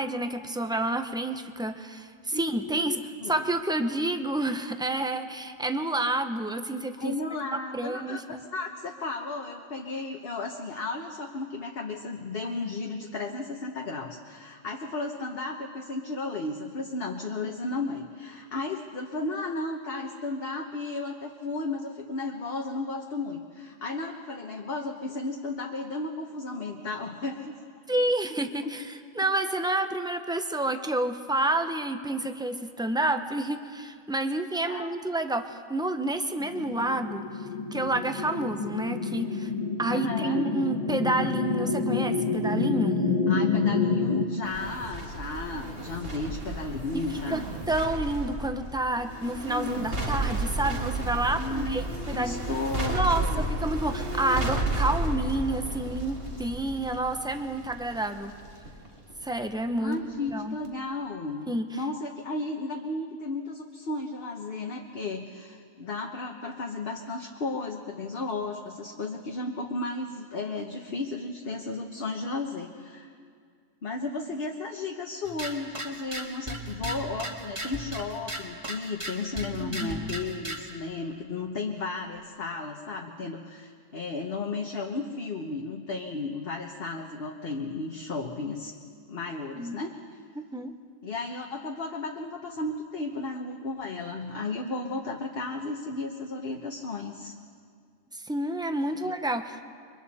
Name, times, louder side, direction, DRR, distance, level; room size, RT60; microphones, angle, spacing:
voice 1, 0.0-3.0 3.3-7.2 7.7-8.4 17.4-17.5 27.9-28.8 29.2-37.3 37.7-39.5 39.8-43.0 47.3-47.4 47.7-52.4 52.9-58.3 59.2-60.0 60.3-60.6 61.5-61.7 79.6-80.1 89.5-89.8 90.3-90.7 98.1-99.6, right 1 dB, 5° right, 7 dB, 0.6 m, -29 dB
voice 2, 2.3-3.4 7.0-27.5 28.6-28.7 34.6-34.9 39.9-40.5 43.3-47.5 51.3-51.8 52.1-53.5 59.8-73.1 73.8-88.7 89.1-89.9 91.0-97.4 98.9-99.1, left 3 dB, 45° left, 1 dB, 1.2 m, -34 dB
sound 1, 36.4-44.2, left 4 dB, 25° left, 1.5 m, -28 dB
sound 2, 44.4-59.9 60.3-60.4, right 2 dB, 45° right, 2.1 m, -32 dB
sound 3, 75.2-80.7, right 1 dB, 20° right, 2.1 m, -37 dB
29.5 x 24.0 x 4.2 m, 2.1 s
omnidirectional pair, 1.4 m